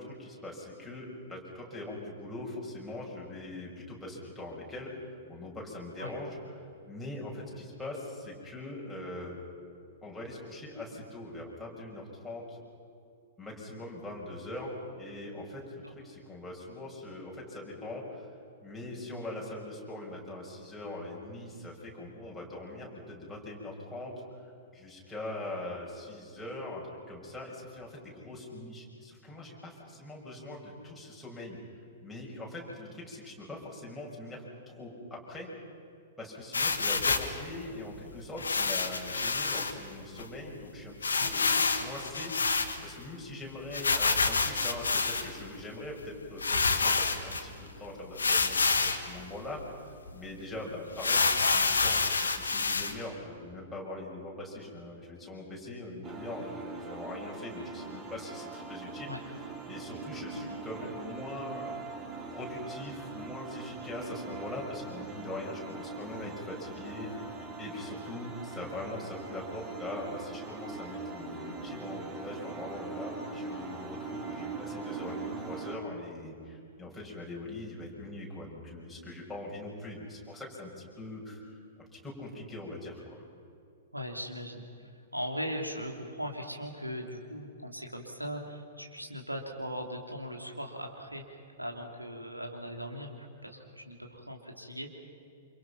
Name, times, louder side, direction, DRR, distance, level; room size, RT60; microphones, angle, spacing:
voice 1, 0.0-4.9 5.3-6.3 6.8-9.4 10.0-12.6 13.4-18.3 18.6-24.1 24.4-31.6 32.0-35.5 36.2-49.6 50.1-61.9 62.3-67.3 67.6-81.6 82.0-83.2, left 1 dB, 5° left, -5 dB, 6.4 m, -42 dB
sound 1, 36.5-37.3 38.4-39.7 40.2-40.3 40.5-40.6 41.0-43.0 43.7-45.4 46.0-46.1 46.4-47.4 48.2-49.1 49.6-49.7 50.1-50.2 51.0-52.9, left 4 dB, 70° left, 1.8 m, -28 dB
sound 2, 56.0-75.8, right 3 dB, 20° right, 3.1 m, -41 dB
voice 2, 83.9-84.6 85.1-95.0, equal, 90° right, 2 dB, 3.3 m, -39 dB
28.5 x 27.0 x 5.9 m, 2.5 s
figure-of-eight pair, 105°, 0 cm